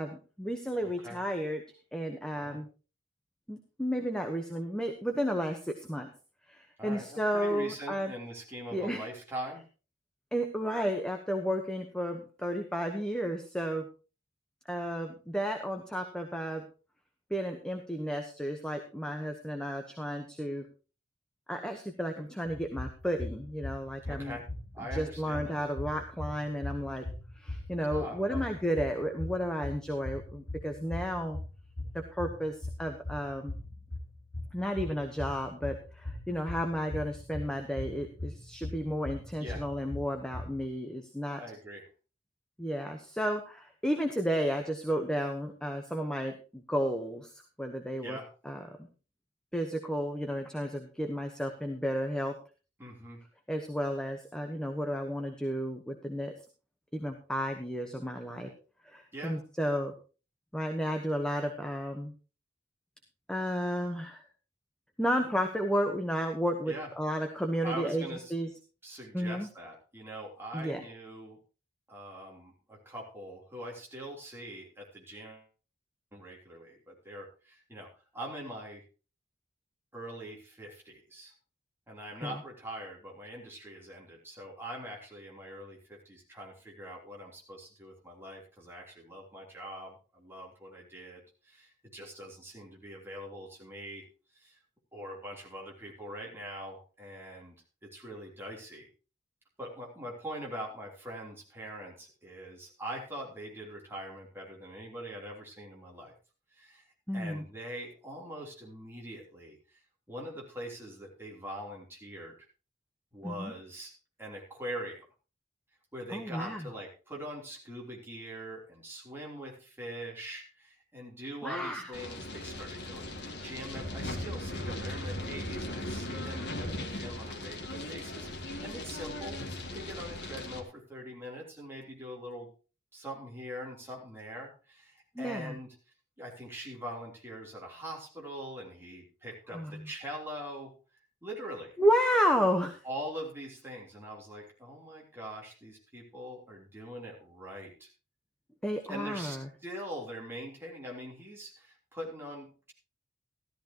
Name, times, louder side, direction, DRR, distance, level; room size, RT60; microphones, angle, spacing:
voice 1, 0.0-1.6 1.9-2.7 3.5-6.1 6.5-8.1 8.7-9.0 10.3-13.9 14.7-16.6 17.3-20.6 21.5-24.4 24.9-27.0 27.4-31.4 32.1-33.5 34.5-41.4 42.6-47.3 47.6-48.2 48.4-48.8 49.5-52.3 53.5-56.3 56.9-58.5 58.8-59.9 60.5-62.1 63.3-64.2 65.0-68.0 68.3-68.5 69.1-69.5 70.5-70.8 82.2-82.3 107.1-107.4 113.2-113.5 116.1-116.6 121.4-121.9 135.1-135.6 139.5-139.9 141.8-142.8 148.6-149.5, equal, 5° left, 4 dB, 1.1 m, -32 dB
voice 2, 0.8-1.2 2.3-2.6 6.8-9.7 24.1-24.5 24.7-25.6 27.9-28.5 39.4-39.7 41.4-41.9 48.0-48.3 52.8-53.2 59.1-59.4 66.7-66.9 67.6-68.3 68.8-71.4 71.9-75.5 76.1-78.8 79.9-81.3 81.9-94.0 94.4-94.6 94.9-97.6 97.8-98.9 99.6-106.1 106.5-106.9 107.1-109.8 110.1-112.4 113.1-115.1 115.9-129.4 129.7-132.5 132.9-135.7 136.2-140.7 141.2-141.7 142.8-147.9 148.9-152.7, equal, 15° right, -2 dB, 3.5 m, -43 dB
sound 1, 22.4-40.7, left 1 dB, 85° left, 3.4 m, -40 dB
sound 2, 121.9-130.6, left 1 dB, 60° left, 1.9 m, -38 dB
14.0 x 13.5 x 3.0 m, 0.34 s
head